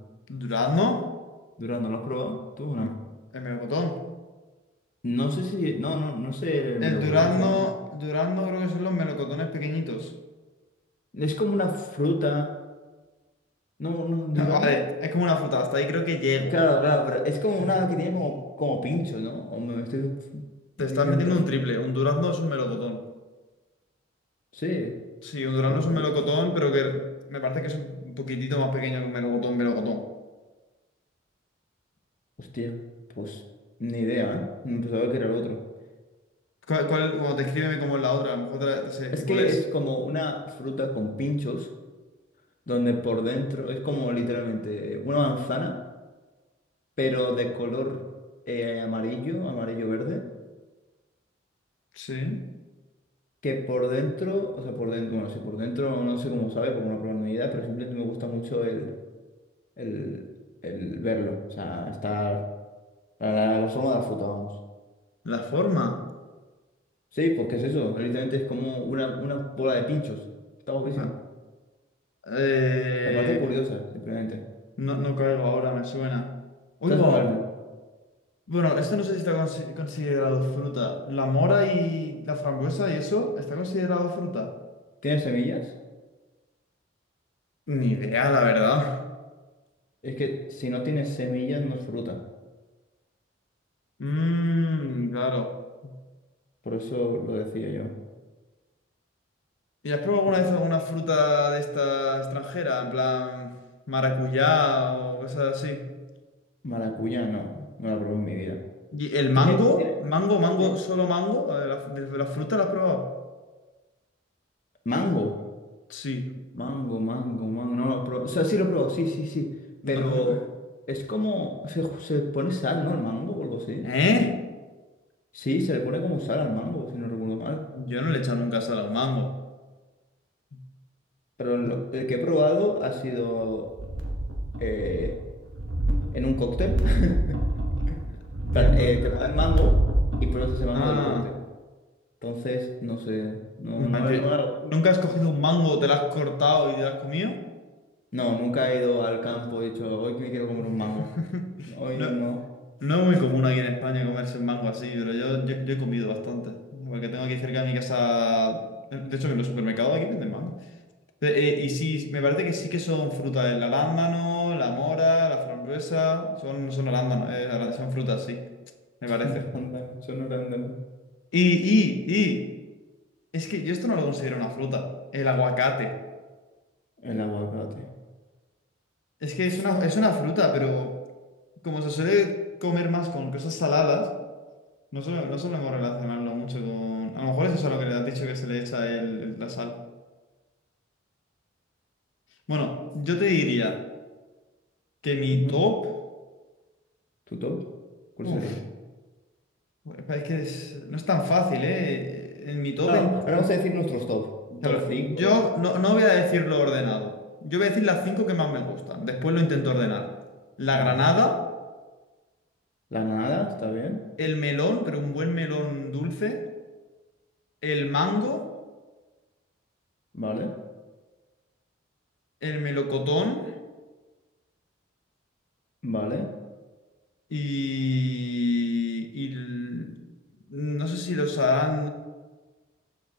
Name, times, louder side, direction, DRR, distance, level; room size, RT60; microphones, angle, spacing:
voice 1, 0.3-1.1 2.7-3.0 3.3-4.0 6.8-10.1 14.4-16.5 17.7-17.9 20.8-23.0 25.2-30.1 36.7-39.5 52.0-52.4 65.2-66.0 71.0-71.1 72.3-73.4 74.8-76.3 76.8-77.2 78.5-84.5 87.7-89.0 94.0-95.5 95.8-95.9 99.8-103.5 103.9-105.9 108.9-113.1 115.9-116.3 119.8-120.4 123.8-124.4 127.7-129.3 131.6-131.8 138.1-138.2 138.4-139.3 140.7-141.3 143.7-144.3 144.6-147.4 150.6-152.1 152.8-158.6 158.9-160.6 161.2-168.4 169.0-169.4 171.3-172.4 173.3-174.9 175.1-175.9 179.2-180.9 181.6-182.4 182.6-184.1 184.9-189.8 192.5-193.8 195.0-195.8 198.2-198.5 199.9-203.5 204.6-207.2 207.4-210.1 210.6-211.4 214.2-216.4 217.6-218.4 222.4-223.4 227.3-229.9 230.5-231.9, left 3 dB, 85° left, 7 dB, 0.6 m, -25 dB
voice 2, 1.6-2.9 5.0-7.6 11.1-12.5 13.8-14.8 16.5-20.4 20.8-21.4 24.5-24.9 25.7-26.1 32.4-32.8 33.2-33.4 33.8-35.6 39.1-41.7 42.7-45.8 47.0-48.0 48.5-50.2 53.4-58.9 59.8-60.2 60.6-62.4 63.2-64.5 67.1-70.2 70.7-71.1 73.1-74.4 76.9-77.4 85.0-85.7 90.0-92.2 96.7-97.9 106.6-108.6 109.5-109.6 110.6-110.7 114.9-115.4 116.5-119.5 119.9-120.4 120.9-123.9 125.3-127.6 131.4-133.7 134.6-135.2 136.1-137.4 137.9-138.0 138.5-139.7 140.2-141.3 142.2-144.5 148.1-151.1 151.7-152.4 169.1-170.7 177.0-177.9 195.3-195.6 197.3-197.6 198.2-198.6 202.9-205.4 210.7-211.0 212.9-214.0 220.1-220.5 225.8-226.3, left 1 dB, 40° left, 4 dB, 0.6 m, -27 dB
sound 1, 133.8-135.2 135.5-140.8 141.2-141.3, right 1 dB, 75° right, 1.0 m, -25 dB
6.9 x 6.3 x 3.5 m, 1.3 s
head